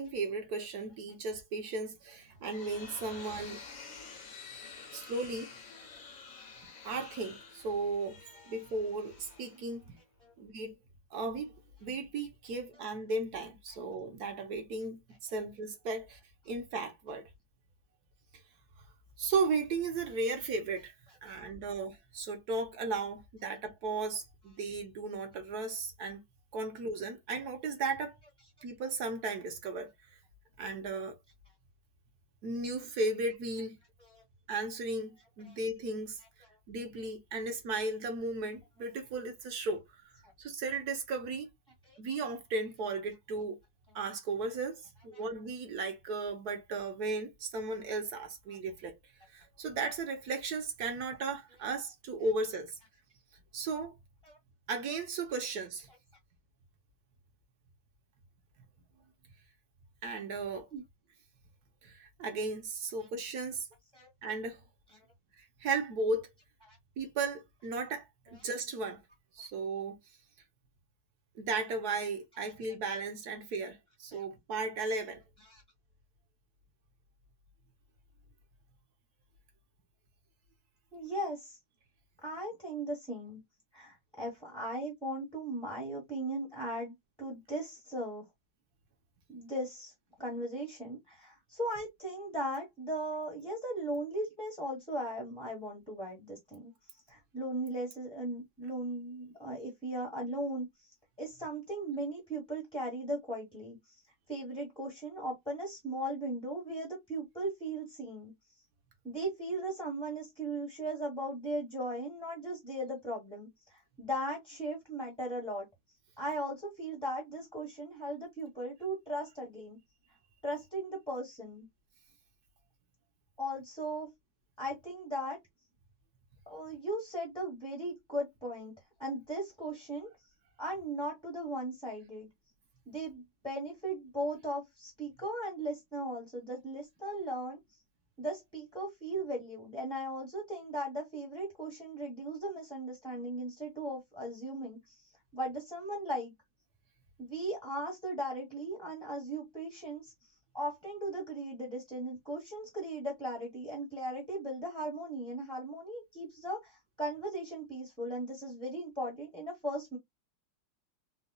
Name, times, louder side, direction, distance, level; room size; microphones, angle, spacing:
voice 1, 0.0-3.6 4.9-5.5 6.8-8.2 8.4-9.9 10.4-10.8 11.1-11.5 11.8-16.2 16.5-17.3 19.2-20.9 21.2-26.2 26.5-28.2 28.6-29.9 30.6-31.1 32.4-33.8 34.5-36.2 36.7-39.8 40.4-41.5 42.0-43.6 43.9-48.9 49.3-52.8 53.5-53.9 54.7-55.9 60.0-60.7 61.8-63.7 64.2-64.6 65.4-66.3 67.0-69.0 69.3-70.0 71.3-75.2, right 3 dB, 55° right, 1.3 m, -35 dB
sound 1, 2.1-10.0, left 5 dB, 50° left, 1.2 m, -50 dB
voice 2, 80.9-81.6 82.2-83.4 83.7-88.2 89.3-89.9 90.2-96.7 97.1-100.9 101.2-104.0 104.3-108.3 109.0-115.7 116.2-119.8 120.4-121.7 123.4-124.1 124.6-125.4 126.5-130.1 130.6-132.3 132.9-137.6 138.2-146.3 147.2-160.0, right 1 dB, 5° left, 1.0 m, -38 dB
4.2 x 2.4 x 2.3 m
omnidirectional pair, 2.3 m